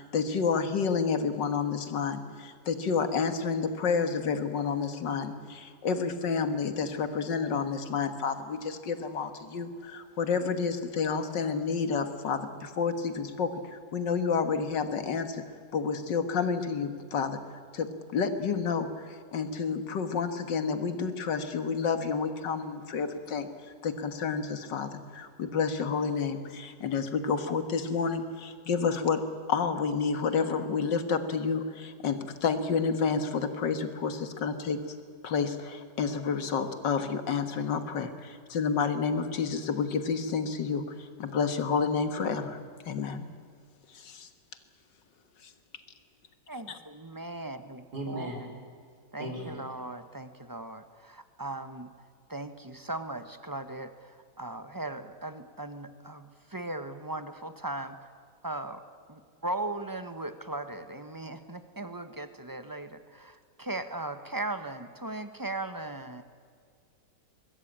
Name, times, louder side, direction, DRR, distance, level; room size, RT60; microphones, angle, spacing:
voice 1, 0.0-15.4 15.7-17.4 17.7-23.5 23.8-29.2 29.5-34.8 35.2-42.6 42.9-43.2 43.9-44.3 45.4-45.5, left 5 dB, 85° left, 9 dB, 2.3 m, -30 dB
voice 2, 46.5-47.8 48.1-48.3 49.1-51.9 52.3-58.1 58.4-58.8 59.1-66.2, right 2 dB, 15° right, 10 dB, 0.9 m, -38 dB
voice 3, 47.9-48.4 49.2-49.6, right 1 dB, 60° right, 1 dB, 4.9 m, -36 dB
23.5 x 20.0 x 8.8 m, 2.1 s
omnidirectional pair, 1.9 m